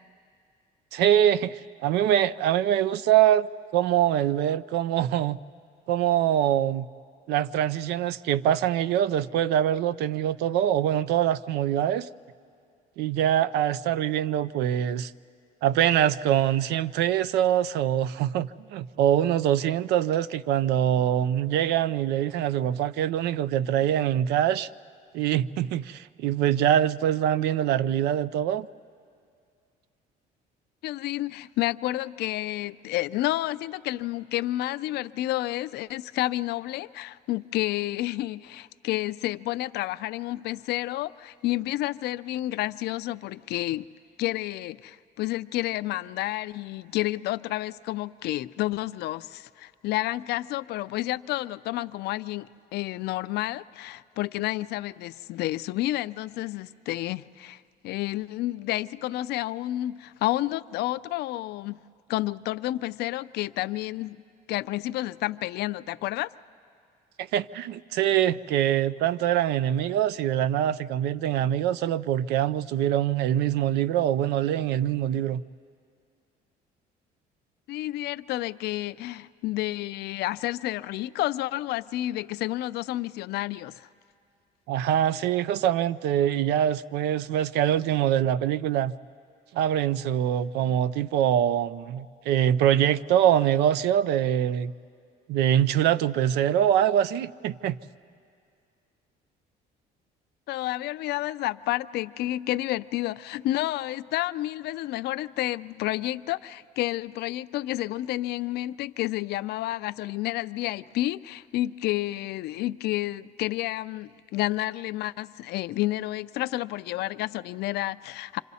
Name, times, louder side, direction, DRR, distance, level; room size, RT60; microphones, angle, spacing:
voice 1, 0.9-3.5 3.7-5.4 5.9-6.9 7.3-12.1 13.0-15.1 15.6-24.7 25.1-28.7 67.2-75.4 84.7-88.9 89.5-94.7 95.3-97.8, right 10 dB, 80° right, 16 dB, 0.5 m, -24 dB
voice 2, 30.8-43.8 44.2-61.8 62.1-64.2 64.5-66.3 77.7-83.9 100.5-118.4, left 16 dB, 75° left, 15 dB, 0.4 m, -30 dB
28.0 x 25.5 x 4.2 m, 2.4 s
cardioid pair, 110°, 17 cm